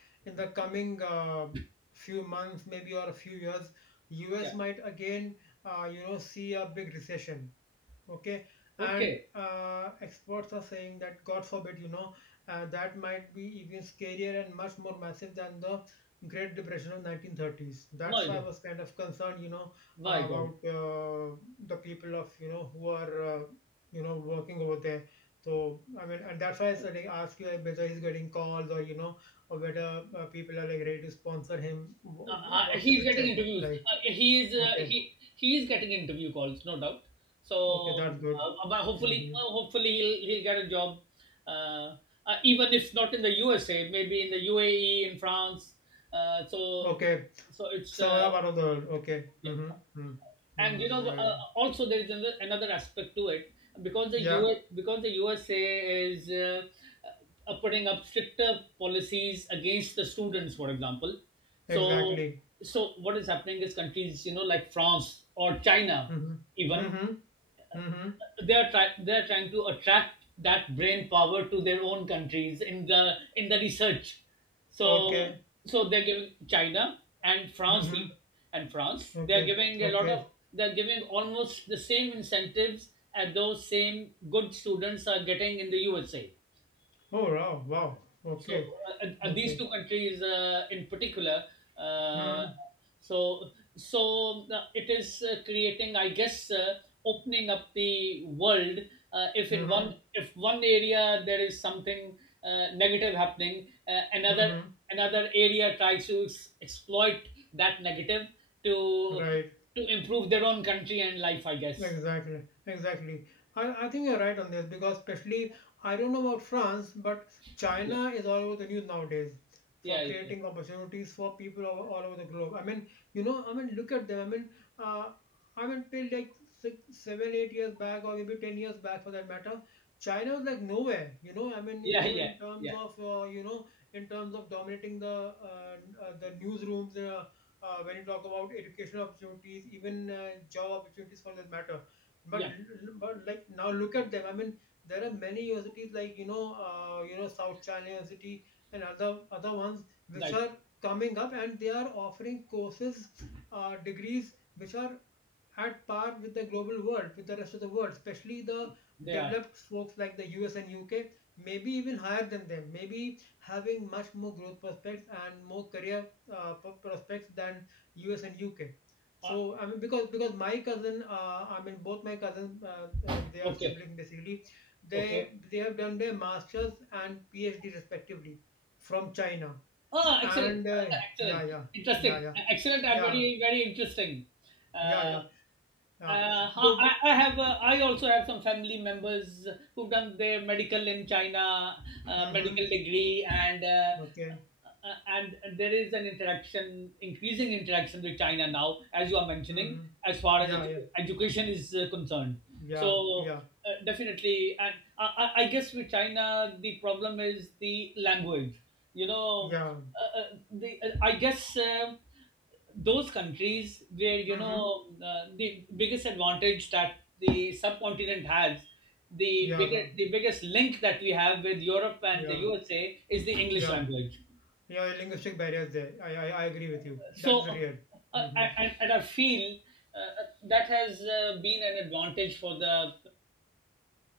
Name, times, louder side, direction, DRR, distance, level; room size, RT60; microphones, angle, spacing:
voice 1, 0.0-1.6 2.0-3.7 4.1-5.3 5.6-7.5 8.1-8.4 8.8-15.8 16.2-19.7 20.0-23.6 23.9-25.0 25.5-32.8 33.1-33.3 33.5-33.8 34.6-34.9 37.7-38.5 39.0-39.4 46.8-47.5 47.9-50.2 50.6-51.3 54.2-54.4 61.7-62.3 66.1-66.4 66.7-67.1 67.7-68.2 74.8-75.4 77.7-78.1 79.1-79.5 79.8-80.2 87.1-88.7 89.2-89.6 92.1-92.5 99.5-99.9 104.3-104.7 109.1-109.6 111.8-117.2 117.6-119.4 119.9-125.1 125.6-126.3 126.6-129.6 130.0-133.6 133.9-137.2 137.6-141.8 142.2-144.5 144.8-148.4 148.7-149.8 150.1-153.1 153.5-154.3 154.6-155.0 155.5-158.7 159.0-161.1 161.4-167.6 168.0-168.7 169.3-178.4 178.8-179.6 180.2-181.7 182.0-182.3 182.9-183.2 184.8-185.2 186.0-186.2 186.6-186.8 192.2-192.6 194.0-194.4 199.5-199.9 200.4-200.8 202.6-203.4 209.4-209.9 214.3-214.7 219.4-219.9 222.1-222.5 223.5-223.8 224.7-227.8 228.1-228.5, left 3 dB, 55° left, 5 dB, 0.5 m, -36 dB
voice 2, 8.8-9.2 18.1-18.4 20.0-20.5 32.3-35.0 35.4-37.0 37.5-38.1 38.3-41.0 41.5-41.9 42.3-45.6 46.1-46.9 47.6-48.3 50.2-50.3 50.6-53.4 53.7-57.1 57.5-61.2 61.7-62.2 62.6-66.1 66.6-66.9 67.7-67.8 68.4-70.1 70.4-74.1 74.7-75.3 75.7-76.9 77.2-78.0 78.5-80.2 80.5-82.8 83.1-86.3 88.5-91.4 91.8-92.5 93.1-93.5 93.8-96.8 97.0-98.8 99.1-102.1 102.4-104.6 104.9-107.2 107.5-108.3 108.6-109.2 109.8-111.8 117.9-118.0 119.8-120.3 131.8-132.3 132.6-132.7 142.3-142.5 150.2-150.3 159.0-159.3 169.2-169.3 173.1-173.7 174.9-175.2 179.9-181.4 181.7-184.2 184.7-185.2 186.1-194.0 194.8-199.8 200.0-200.6 200.9-202.4 202.8-203.3 203.6-208.5 208.9-209.5 209.9-211.9 212.7-216.9 217.2-218.6 219.1-224.1 227.0-227.5 228.1-229.6 229.9-233.1, right 2 dB, 30° right, 6 dB, 0.4 m, -30 dB
3.3 x 2.1 x 2.7 m, 0.27 s
head